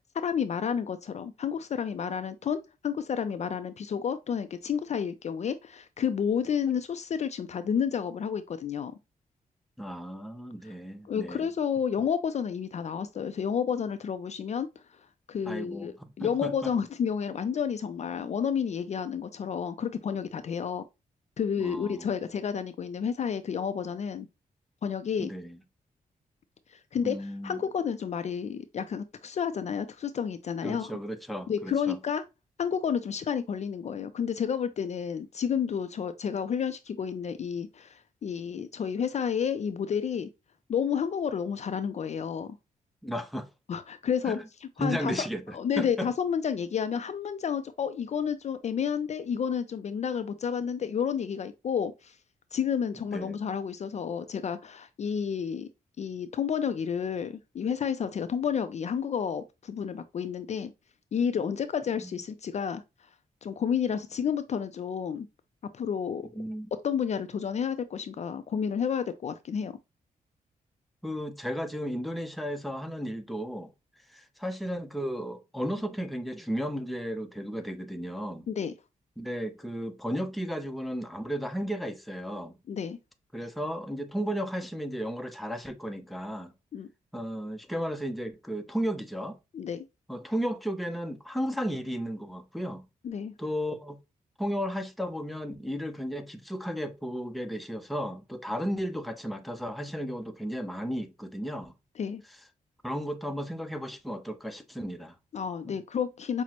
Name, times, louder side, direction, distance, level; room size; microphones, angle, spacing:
voice 1, 0.1-8.9 10.6-10.7 11.1-14.7 15.3-20.9 21.4-24.3 24.8-25.3 26.9-27.2 27.4-30.9 31.5-32.2 32.6-40.3 40.7-42.6 43.7-44.4 44.8-45.3 45.5-52.1 52.5-55.7 56.0-60.7 61.1-62.8 63.4-65.3 65.7-66.3 66.8-69.8 78.5-78.7 82.7-83.0 86.7-86.9 89.5-89.8 93.0-93.3 102.0-102.2 105.3-106.4, left 7 dB, 50° left, 0.4 m, -30 dB
voice 2, 9.8-11.5 15.5-16.5 21.6-22.1 25.2-25.6 27.0-27.6 30.6-32.0 43.0-43.5 44.2-44.5 44.8-46.1 53.0-53.4 66.3-66.7 71.0-73.7 74.1-78.5 79.2-82.6 83.3-86.5 87.1-89.4 90.1-92.8 93.4-94.0 94.4-101.7 102.8-105.2 105.6-105.8, equal, ahead, 0.6 m, -34 dB
5.8 x 2.1 x 2.9 m
cardioid pair, 80°, 15 cm